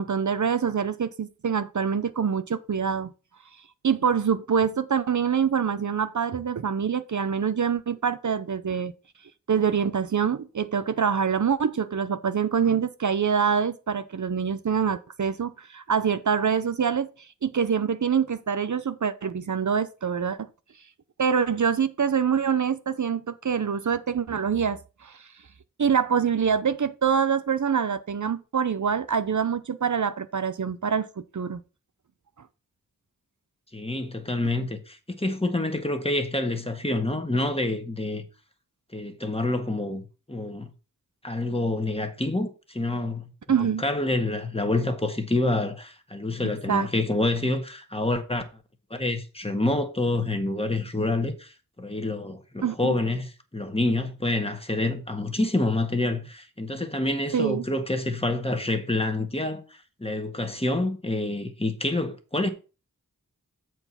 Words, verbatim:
montón de redes sociales que existen actualmente con mucho cuidado. Y por supuesto también la información a padres de familia, que al menos yo en mi parte desde, desde orientación eh, tengo que trabajarla mucho, que los papás sean conscientes que hay edades para que los niños tengan acceso a ciertas redes sociales y que siempre tienen que estar ellos supervisando esto, ¿verdad? Pero yo sí te soy muy honesta, siento que el uso de tecnologías y la posibilidad de que todas las personas la tengan por igual ayuda mucho para la preparación para el futuro. Sí, totalmente. Es que justamente creo que ahí está el desafío, ¿no? No de, de, de tomarlo como um, algo negativo, sino uh-huh. buscarle la, la vuelta positiva al, al uso de la tecnología. Exacto. Como decía, ahora en lugares remotos, en lugares rurales, por ahí lo, los uh-huh. jóvenes, los niños pueden acceder a muchísimo material. Entonces también eso sí. creo que hace falta replantear la educación eh, y qué lo, cuál es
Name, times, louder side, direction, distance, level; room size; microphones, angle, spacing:
voice 1, 0.0-3.1 3.8-8.9 9.5-17.1 17.4-20.5 21.2-25.2 25.8-31.6 43.5-43.8 46.7-46.9 52.6-52.9 57.3-57.6, right 7 dB, 60° right, 0.6 m, -25 dB
voice 2, 33.7-38.2 38.9-40.7 41.2-43.3 43.6-48.5 48.9-62.5, left 2 dB, 15° left, 1.5 m, -27 dB
7.8 x 4.7 x 5.6 m
wide cardioid pair, 60°, 33 cm